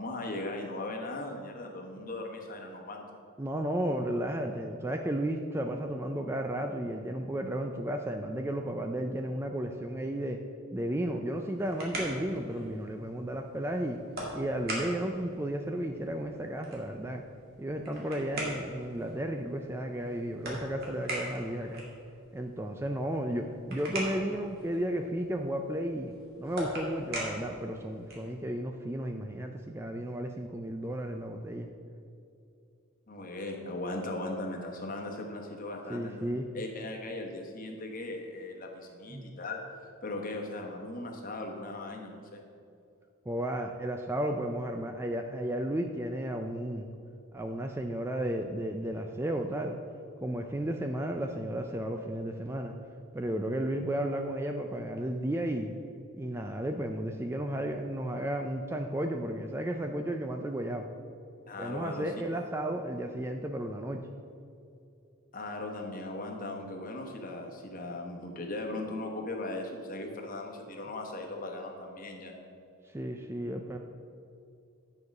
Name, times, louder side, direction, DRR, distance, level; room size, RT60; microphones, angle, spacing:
voice 1, 0.0-3.0 33.1-39.6 40.0-42.4 61.4-62.1 65.3-72.4, left 2 dB, 40° left, 1 dB, 1.1 m, -38 dB
voice 2, 3.4-10.4 10.7-14.0 14.3-17.2 17.6-21.8 22.3-26.1 26.4-31.7 35.9-36.5 39.1-39.4 43.3-46.9 47.3-49.8 50.2-52.7 53.1-55.7 56.1-60.9 61.6-64.0 72.9-73.8, right 1 dB, 10° right, 4 dB, 0.3 m, -33 dB
sound 1, 11.3-28.4, right 1 dB, 45° right, 2.0 m, -42 dB
9.6 x 4.8 x 6.4 m, 2.6 s
head